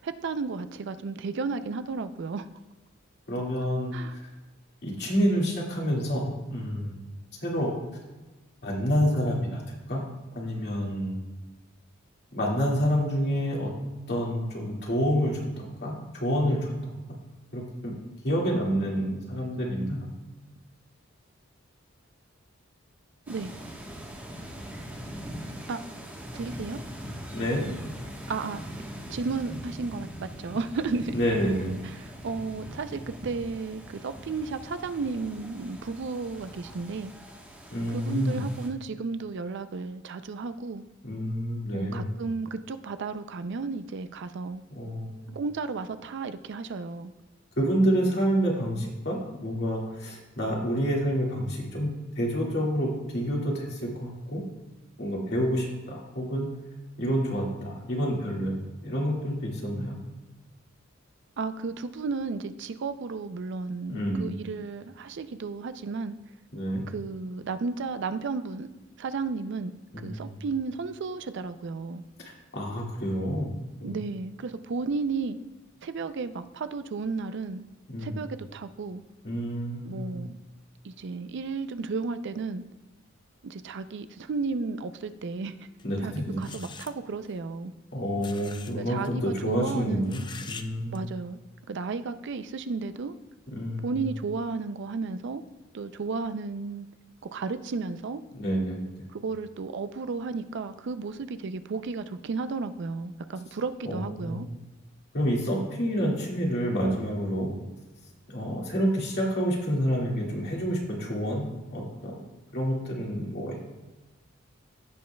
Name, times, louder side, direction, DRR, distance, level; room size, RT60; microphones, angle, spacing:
voice 1, 0.0-2.5 3.9-4.2 23.3-23.5 25.7-25.8 26.3-26.8 28.3-28.6 29.1-31.2 31.8-37.1 37.9-40.8 41.7-44.6 45.3-47.1 61.4-66.2 66.9-68.7 69.0-69.7 70.0-72.0 73.8-75.4 75.8-77.7 78.0-79.0 79.9-80.3 80.8-82.6 83.4-85.5 86.0-87.7 88.8-90.3 90.9-91.4 91.7-93.1 93.8-95.4 95.7-96.9 97.2-98.2 99.1-104.5, right 4 dB, 60° right, 11 dB, 0.4 m, -33 dB
voice 2, 3.3-4.2 4.8-7.7 8.6-9.6 9.9-10.0 10.3-11.2 12.3-13.7 14.1-17.2 17.5-17.9 18.2-20.1 27.3-27.6 31.1-31.7 37.7-38.4 41.0-42.1 44.7-45.4 47.6-54.4 55.0-56.5 57.0-58.5 58.8-60.0 63.9-64.3 66.5-66.8 69.9-70.3 72.5-73.5 73.8-74.0 77.9-78.2 79.2-80.2 85.8-86.4 87.9-90.2 90.5-91.1 93.5-93.9 98.3-98.8 103.8-104.4 105.1-107.5 108.3-112.2 112.5-113.6, equal, 55° left, -2 dB, 2.0 m, -28 dB
sound 1, 23.3-38.7, equal, 10° right, 1.2 m, -41 dB
sound 2, 85.8-85.9 86.4-86.9 88.2-88.7 89.0-89.1 90.0-90.7 90.9-91.0, left 5 dB, 25° left, 0.4 m, -43 dB
16.0 x 5.3 x 2.2 m, 1.1 s
head